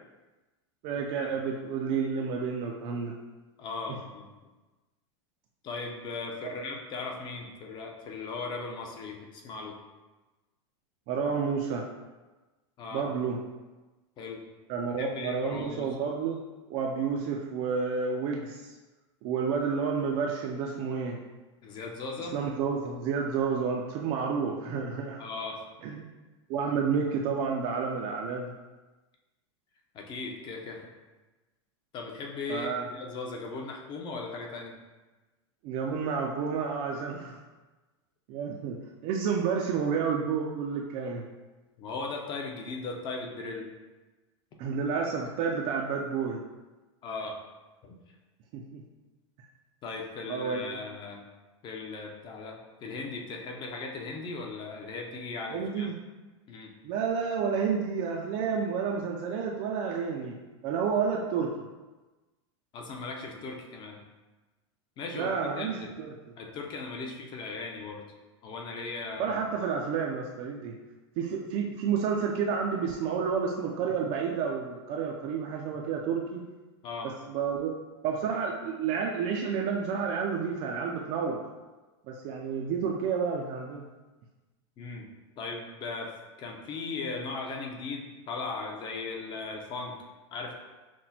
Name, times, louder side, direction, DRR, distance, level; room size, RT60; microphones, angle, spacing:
voice 1, 0.8-3.1 3.9-4.0 6.4-6.5 11.1-11.9 12.9-13.4 14.7-16.4 16.7-18.7 19.2-21.2 22.3-25.2 25.8-26.1 26.5-28.5 32.5-32.8 35.6-37.4 38.3-41.2 44.6-46.4 48.5-48.8 50.3-50.8 55.5-55.9 56.8-60.4 60.6-61.5 65.1-66.1 69.2-70.8 71.2-76.4 77.3-77.7 78.0-81.4 82.1-83.8, right 6 dB, 45° right, 0 dB, 0.4 m, -30 dB
voice 2, 3.6-4.3 5.6-9.8 12.8-13.0 14.2-14.4 15.0-15.9 21.6-22.3 25.2-25.7 29.9-30.9 31.9-34.8 41.8-43.7 47.0-47.3 47.8-48.0 49.8-51.2 51.6-55.9 56.5-56.7 62.7-64.0 65.0-65.9 66.4-68.0 68.4-69.4 76.8-77.1 84.8-85.1 85.4-86.1 86.4-89.9 90.3-90.5, left 3 dB, 30° left, 1 dB, 0.6 m, -38 dB
5.9 x 2.1 x 2.8 m, 1.2 s
supercardioid pair, 135°, 16 cm